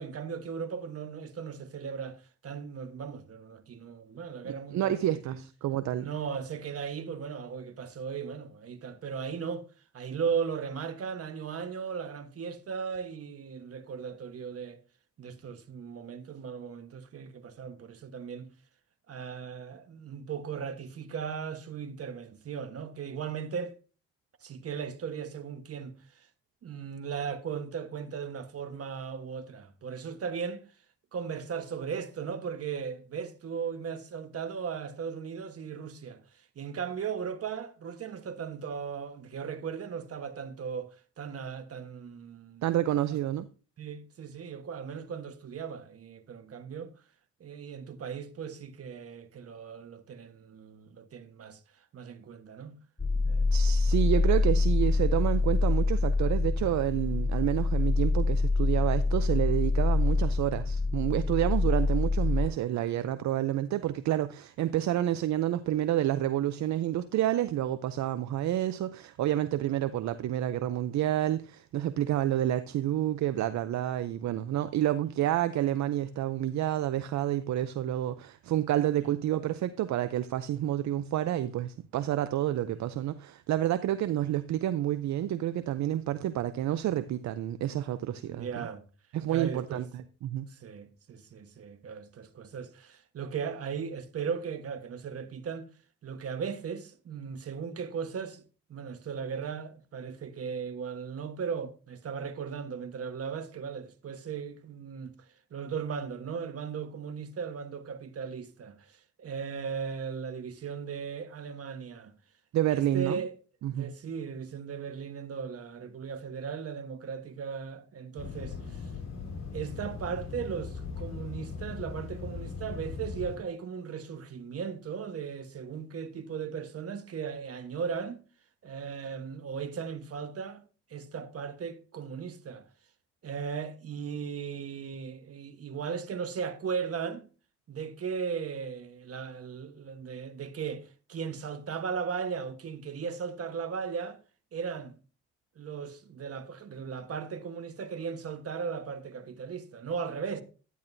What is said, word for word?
En cambio, aquí en Europa, pues no, no, esto no se celebra tan, vamos, no, aquí no, bueno, la guerra mundial. No hay fiestas como tal. No, se queda ahí, pues bueno, algo que pasó y bueno, ahí tal. Pero ahí no, ahí lo, lo remarcan año a año, la gran fiesta y el recordatorio de, de estos momentos, malos momentos que, que pasaron. Por eso también uh, un poco ratifica su intervención, ¿no? Que igualmente sí que la historia, según quien la cuenta, cuenta de una forma u otra. Por eso está bien conversar sobre esto, ¿no? Porque, ves, tú hoy me has saltado a Estados Unidos y Rusia. Y en cambio, Europa, Rusia no está tanto, que yo recuerde, no estaba tanto, tan... Tan, tan reconocido, ¿no? Sí, sí, sí, yo al menos cuando estudiaba. Y, pero en cambio, y en tu país, pues sí que, que lo, lo tienen, lo tienen más, más en cuenta, ¿no? Eh. Sí, yo creo que sí, se toman en cuenta muchos factores. De hecho, en, al menos en mi tiempo que se estudiaba esto, se le dedicaba muchas horas. Estudiamos durante muchos meses la guerra probablemente, porque claro, empezaron enseñándonos primero de las revoluciones industriales, luego pasábamos a eso, obviamente primero por la Primera Guerra Mundial, nos explicaban lo del archiduque, bla, bla, bla, y bueno, ¿no? Y luego que, ah, que Alemania estaba humillada, vejada, y por eso luego fue un caldo de cultivo perfecto para que el fascismo triunfara y pues pasara todo lo que pasó, ¿no? La verdad creo que nos lo explican muy bien, yo creo que también en parte para que no se repitan esas atrocidades, yeah. ¿no? Es muy claro, importante. Uh-huh. Sí, sí, sí, sí, claro, estas cosas, lo que hay, espero que, claro, que no se repitan, lo que a veces, según qué cosas, bueno, esto de la guerra parece que igual no, pero me estaba recordando mientras hablabas que, vale, después eh, los dos bandos, ¿no? El bando comunista y el bando capitalista, eh, la división de Alemania. De Berlín, este, ¿no? Uh-huh. eh, sí, división de Berlín en dos, la República Federal, la Democrática. Entonces, esta parte, los comunistas, la parte comunista, a veces ya hay como un resurgimiento de según qué tipo de personas que añoran eh, o echan en falta esta parte comunista. Eh, y, y igual es que no se acuerdan de que, la, de, de que quien saltaba la valla o quien quería saltar la valla eran los de la, de la parte comunista, querían saltar a la parte capitalista, no al revés.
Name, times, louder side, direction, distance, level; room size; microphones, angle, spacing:
voice 1, 0.0-4.9 5.3-5.4 5.9-9.6 9.9-14.8 15.2-18.5 19.1-23.7 24.4-26.3 26.6-30.6 31.1-42.7 43.1-43.2 43.8-46.9 47.4-51.6 51.9-52.8 53.2-53.5 82.7-82.9 88.2-88.8 89.3-89.9 90.5-95.7 96.0-98.4 98.7-105.1 105.5-112.1 112.7-113.3 113.7-118.9 119.5-128.2 128.6-130.6 130.9-132.6 133.2-137.3 137.7-144.2 144.5-145.0 145.6-150.4, right 6 dB, 50° right, 1.3 m, -37 dB
voice 2, 4.4-6.1 42.6-43.5 53.5-88.7 89.1-90.5 112.5-113.2 113.6-113.9, right 12 dB, 65° right, 0.6 m, -29 dB
sound 1, 53.0-62.5, left 3 dB, 15° left, 0.6 m, -26 dB
sound 2, 118.2-123.4, left 5 dB, 60° left, 5.0 m, -39 dB
11.0 x 10.5 x 2.7 m
cardioid pair, 90°, 30 cm